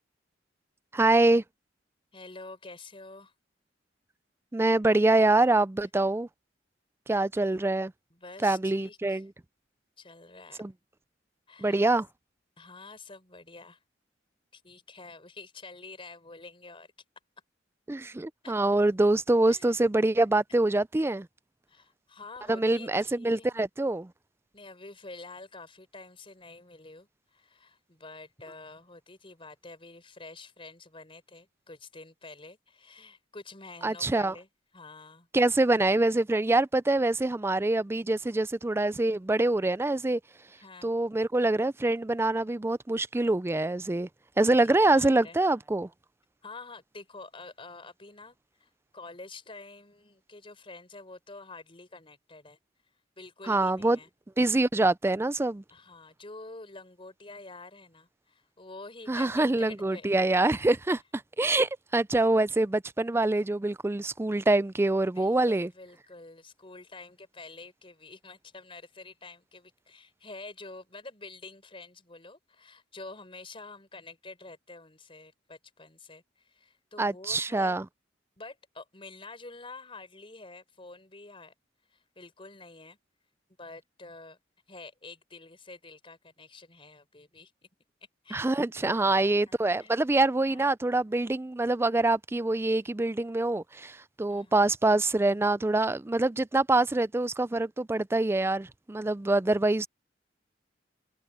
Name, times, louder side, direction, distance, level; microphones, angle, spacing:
voice 1, 0.9-1.4 4.5-6.3 7.1-7.9 8.4-9.3 10.6-10.7 11.6-12.1 17.9-21.3 22.5-24.1 33.8-34.3 35.3-40.2 40.8-44.1 44.4-45.9 53.5-54.0 54.4-55.6 59.1-65.7 77.0-77.8 88.3-99.9, right 2 dB, 15° right, 0.4 m, -25 dB
voice 2, 2.1-3.3 7.1-7.3 8.1-9.2 10.0-10.6 11.5-11.8 12.6-13.8 14.5-16.9 18.4-18.5 19.5-19.8 21.7-23.5 24.5-34.5 34.7-35.3 40.6-40.9 44.6-45.4 46.4-52.6 53.2-54.1 55.7-60.1 65.1-77.8 78.4-81.5 81.9-83.0 83.6-84.4 84.7-87.7 88.2-88.7 88.9-90.0 90.5-90.6 92.7-92.8 94.3-94.5, left 3 dB, 30° left, 4.3 m, -48 dB
head